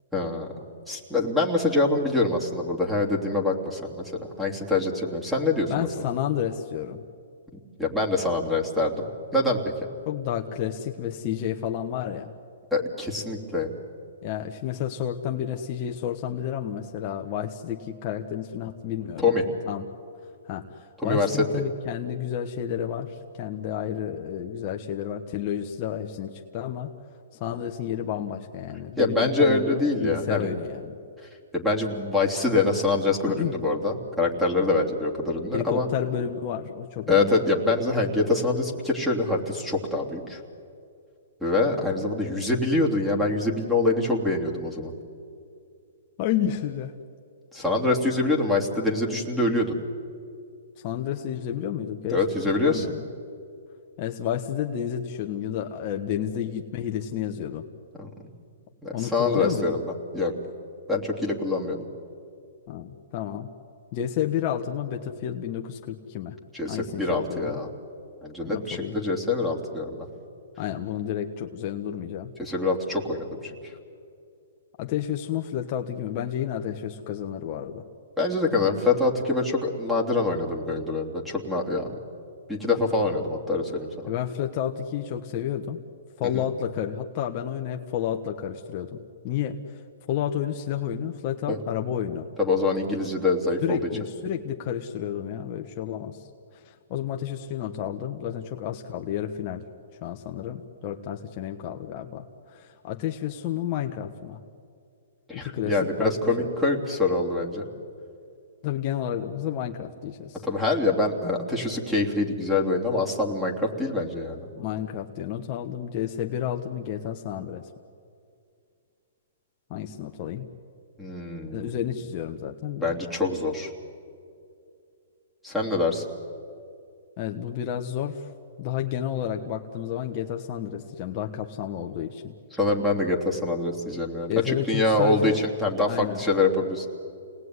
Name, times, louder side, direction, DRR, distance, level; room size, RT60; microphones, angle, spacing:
voice 1, 0.1-0.5 0.9-6.1 7.8-9.1 9.3-9.6 12.7-13.7 19.2-19.4 21.0-21.3 29.0-30.5 31.5-35.9 37.1-40.4 41.4-44.9 47.5-49.8 52.1-52.8 58.0-58.1 58.8-60.3 60.9-61.8 66.5-67.7 68.2-70.1 72.4-73.7 78.2-81.9 82.5-84.1 86.3-86.4 91.5-91.6 92.4-93.8 105.3-107.7 110.4-114.5 121.0-121.8 122.8-123.7 125.4-126.0 132.5-136.9, left 2 dB, ahead, -1 dB, 3.2 m, -25 dB
voice 2, 5.7-7.0 10.1-12.3 14.2-19.9 20.4-26.9 27.3-31.0 33.3-33.5 35.5-37.4 46.2-46.9 50.8-52.2 52.6-53.0 54.0-57.7 58.9-59.8 62.7-63.5 63.9-66.4 66.7-67.6 68.4-69.0 70.6-72.3 74.8-77.8 84.0-85.8 86.2-89.8 90.1-92.3 93.6-99.6 100.0-104.4 105.3-106.5 108.6-110.4 114.5-117.7 119.7-120.5 121.5-122.9 127.2-128.3 128.6-132.3 134.3-135.4 135.9-136.2, left 10 dB, 35° left, 3 dB, 1.3 m, -31 dB
29.5 x 19.5 x 9.7 m, 2.4 s
hypercardioid pair, 150°, 0 cm